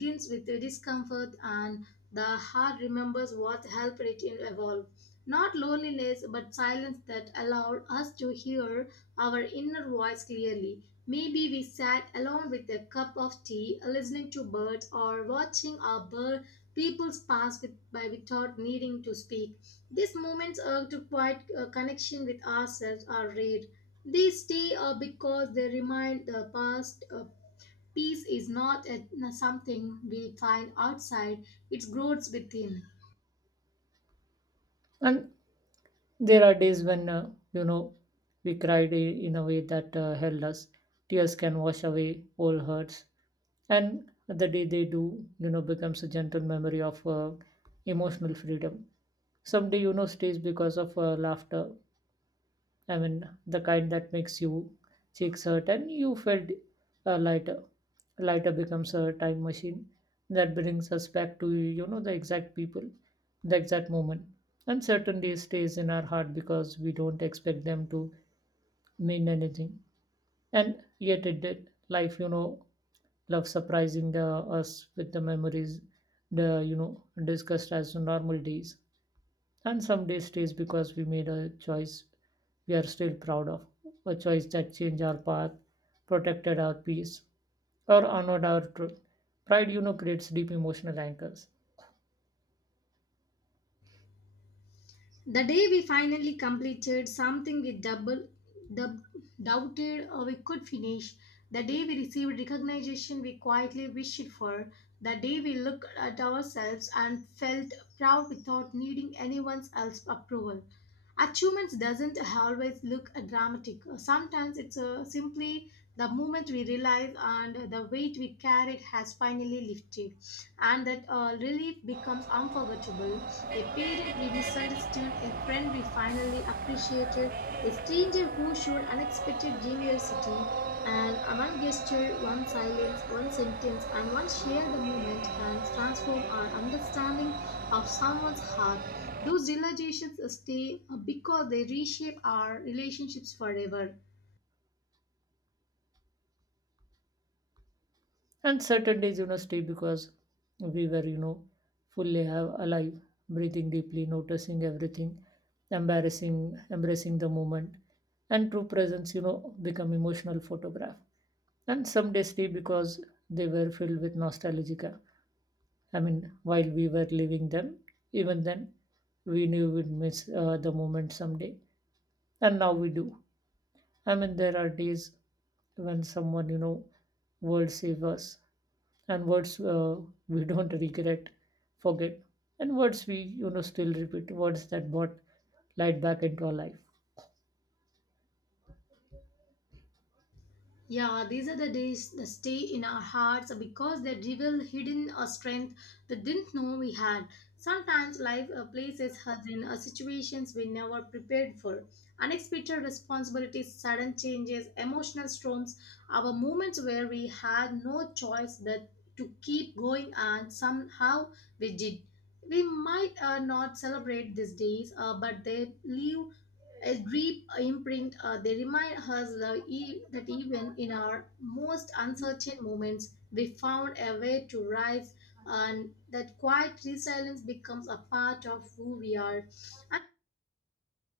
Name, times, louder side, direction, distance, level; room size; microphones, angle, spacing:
voice 1, 0.0-10.8 11.1-23.6 24.0-27.3 27.6-27.7 28.0-32.9 95.3-98.3 98.5-110.6 111.2-130.5 130.8-143.9 190.9-208.8 209.2-212.0 212.4-216.3 216.8-230.0, left 4 dB, 65° left, 0.6 m, -33 dB
voice 2, 36.2-37.9 38.4-40.6 41.1-43.0 43.7-44.0 44.3-47.4 47.9-48.8 49.5-51.7 52.9-54.7 55.2-56.6 57.1-57.6 58.2-59.8 60.3-62.9 63.4-64.2 64.7-68.1 69.0-69.7 70.5-71.6 71.9-72.6 73.3-75.8 76.3-78.7 79.6-82.0 82.7-83.6 84.1-85.5 86.1-87.2 87.9-88.9 89.5-91.4 148.4-150.1 150.6-151.4 152.0-153.0 153.3-155.1 155.7-157.7 158.3-160.9 161.7-163.0 163.3-165.0 165.9-167.8 168.1-168.6 169.3-171.5 172.4-173.1 174.1-175.1 175.8-176.8 177.4-178.3 179.1-181.2 181.8-182.1 182.6-185.1 185.8-186.7 189.1-189.2 216.7-216.9 220.5-220.6 222.2-222.3, right 1 dB, 20° right, 0.8 m, -30 dB
sound 1, 121.9-139.3, right 4 dB, 50° right, 0.5 m, -35 dB
10.0 x 4.4 x 7.4 m
head